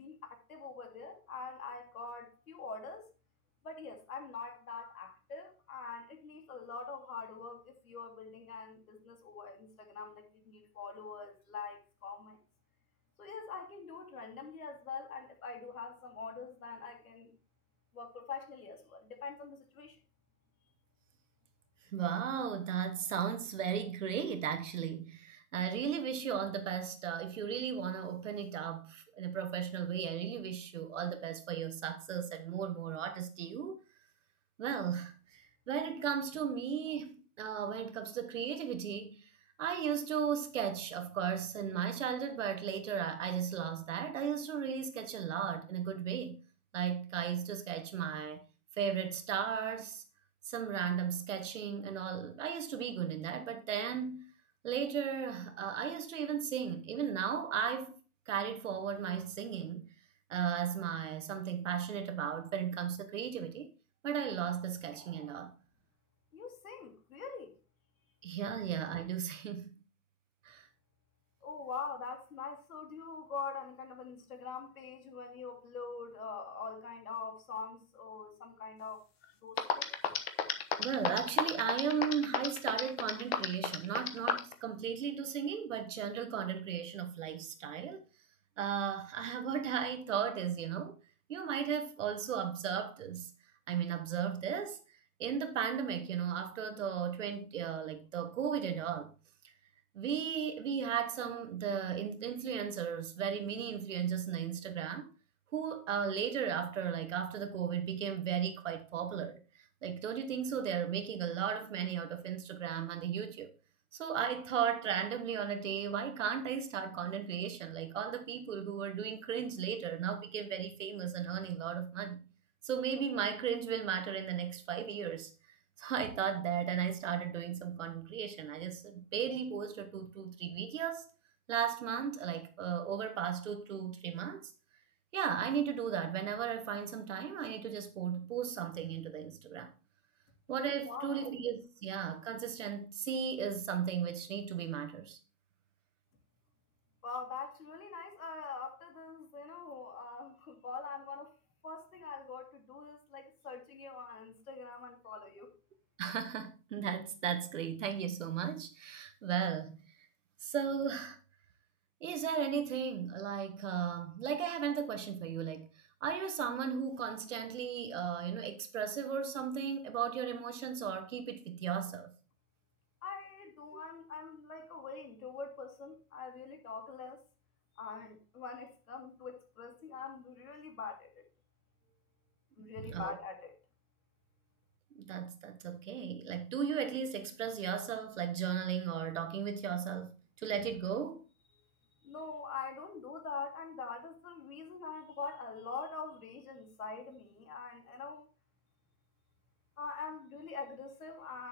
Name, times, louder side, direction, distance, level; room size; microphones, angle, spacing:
voice 1, 0.0-3.1 3.6-12.4 13.2-17.4 17.9-20.0 66.3-67.6 71.4-79.1 79.4-80.0 140.8-141.4 147.0-151.3 151.6-155.5 173.0-177.2 177.8-181.3 182.6-183.6 192.0-198.3 199.8-201.5, left 5 dB, 60° left, 2.9 m, -44 dB
voice 2, 21.9-33.8 34.6-39.3 39.6-46.4 46.7-48.4 48.8-50.0 50.4-54.3 54.6-57.9 58.3-59.9 60.3-63.7 64.0-65.5 68.2-69.7 70.4-70.7 80.8-88.0 88.6-90.9 91.3-93.3 93.7-94.8 95.2-99.1 99.9-105.1 105.5-109.4 109.8-113.5 113.9-122.2 122.6-125.3 125.8-131.1 131.5-134.5 135.1-139.7 140.5-145.2 156.0-159.8 160.4-161.2 162.0-165.7 166.0-172.1 182.8-183.2 184.9-190.1 190.4-191.2, right 8 dB, 50° right, 1.5 m, -36 dB
sound 1, 79.2-79.3 79.6-84.5, left 8 dB, 40° left, 1.2 m, -31 dB
10.5 x 6.7 x 3.5 m
hypercardioid pair, 160°, 47 cm